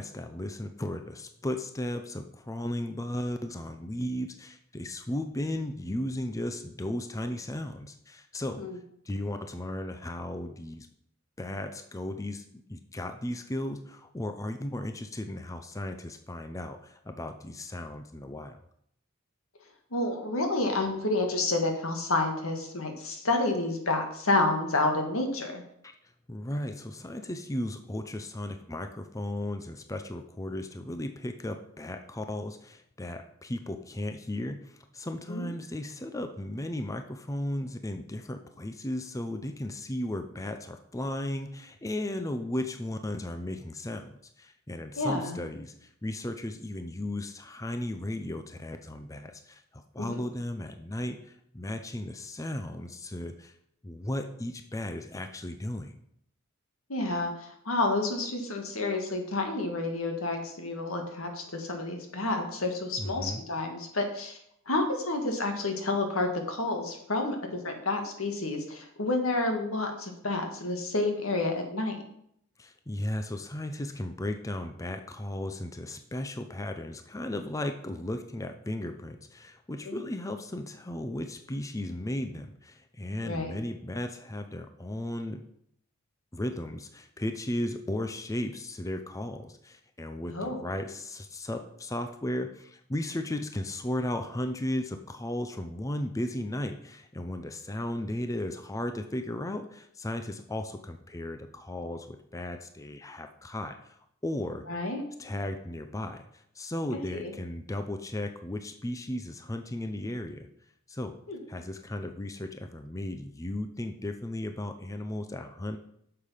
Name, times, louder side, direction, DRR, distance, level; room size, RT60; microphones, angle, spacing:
voice 1, 0.0-8.6 9.0-10.9 11.4-18.6 25.8-25.9 26.3-53.5 53.8-55.9 63.0-63.4 67.3-67.4 72.6-85.4 86.3-104.6 105.2-110.5 110.9-111.2 111.5-115.8, left 1 dB, 15° left, 7 dB, 0.6 m, -35 dB
voice 2, 19.9-25.6 35.3-35.5 45.0-45.4 50.0-50.2 56.9-64.4 64.7-72.0 79.9-80.0 83.2-83.5 90.3-90.6 104.7-105.0 107.1-107.3 111.3-111.4, left 2 dB, 80° left, 4 dB, 1.8 m, -29 dB
8.5 x 6.8 x 5.7 m, 0.72 s
head